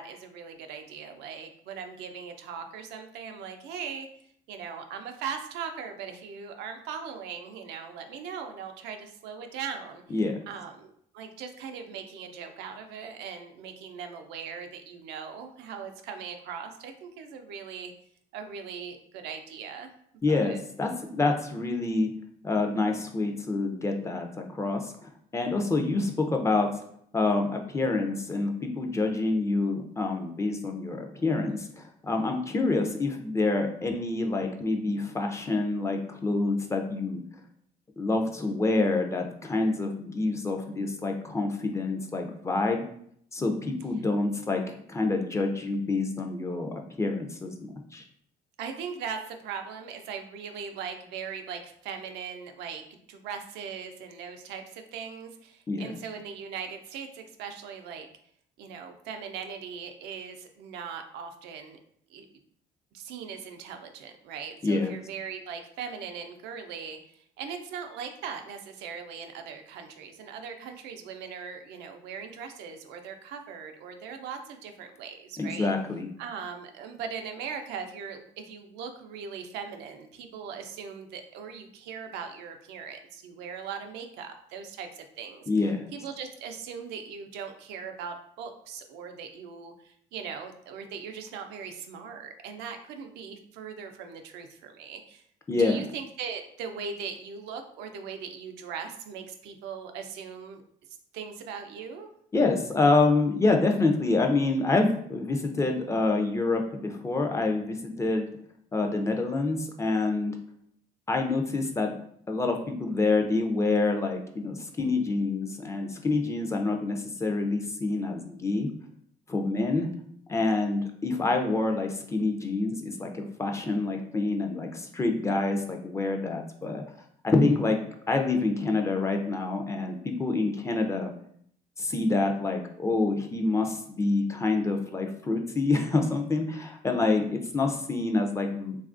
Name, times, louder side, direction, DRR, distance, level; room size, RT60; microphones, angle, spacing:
voice 1, 0.0-4.1 4.5-10.0 10.5-17.9 18.3-19.9 20.3-20.6 48.6-52.8 53.1-58.1 58.6-61.8 62.1-62.3 62.9-75.7 76.2-85.4 85.9-95.2 95.6-100.6 101.1-102.1, right 6 dB, 85° right, 5 dB, 0.4 m, -39 dB
voice 2, 20.2-22.1 22.4-25.0 25.3-26.7 27.1-37.2 38.0-42.8 43.3-48.0 55.7-56.0 64.6-64.9 75.4-76.1 85.5-85.9 95.5-95.8 102.3-108.3 108.7-110.4 111.1-111.9 112.3-118.7 119.3-119.9 120.3-126.8 127.2-127.8 128.1-131.1 131.8-138.8, left 3 dB, 15° left, 3 dB, 0.4 m, -27 dB
3.1 x 2.3 x 2.4 m, 0.65 s
cardioid pair, 110°, 17 cm